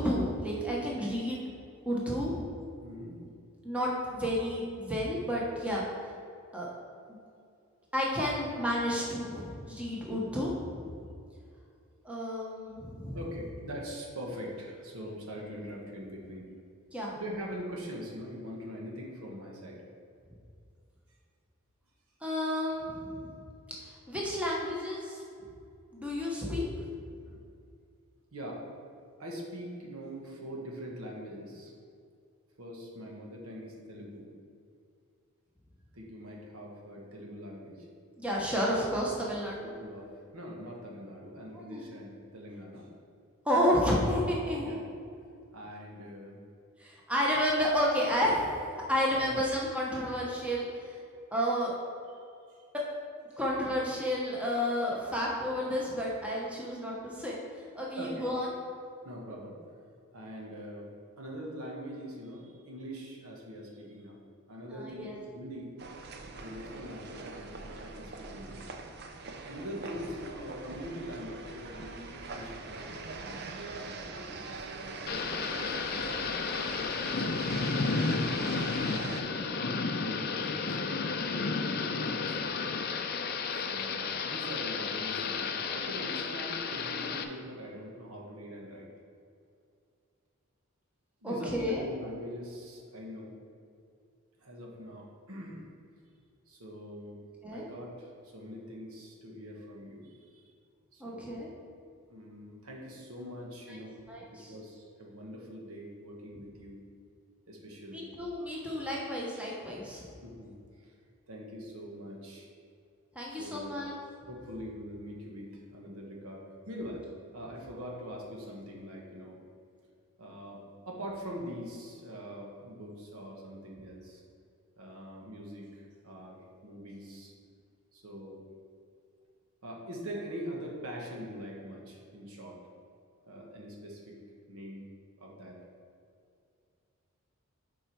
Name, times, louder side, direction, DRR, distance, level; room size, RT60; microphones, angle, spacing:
voice 1, 0.0-1.4 1.9-2.4 3.6-5.8 6.5-6.7 7.9-11.0 12.0-13.2 16.9-17.1 22.2-23.3 23.8-25.2 25.9-26.7 38.2-39.7 41.6-41.8 43.4-44.8 46.8-48.6 48.9-50.9 51.3-51.7 52.7-52.9 53.4-57.4 57.7-58.5 64.7-65.2 91.2-91.8 97.4-97.7 101.0-101.5 103.7-103.8 104.1-104.5 107.9-110.0 113.1-113.9, equal, 5° right, -4 dB, 1.0 m, -31 dB
voice 2, 2.8-3.2 12.2-12.3 13.1-16.5 17.1-19.8 27.3-27.4 28.3-28.6 29.2-31.7 32.6-34.3 35.9-37.9 39.8-42.9 44.5-44.8 45.5-46.4 49.1-49.4 52.1-52.7 58.0-58.3 59.0-59.5 60.1-60.9 61.2-64.2 64.5-65.7 66.3-68.6 69.4-77.5 78.5-81.4 81.7-82.5 83.5-88.9 91.2-93.4 94.4-95.6 96.5-97.2 97.5-100.5 100.9-101.4 102.1-106.8 107.5-108.1 110.2-110.5 110.8-110.9 111.3-112.5 113.3-113.7 114.3-117.0 117.3-119.4 120.2-124.2 124.8-127.3 127.9-128.4 129.6-132.6 133.2-134.2 134.5-134.9 135.2-135.6, equal, 75° right, -1 dB, 1.2 m, -43 dB
sound 1, 65.8-79.2, right 3 dB, 45° right, 0.5 m, -42 dB
Thunder / Rain, 75.1-87.2, left 4 dB, 45° left, 0.4 m, -32 dB
7.3 x 4.6 x 4.7 m, 2.4 s
head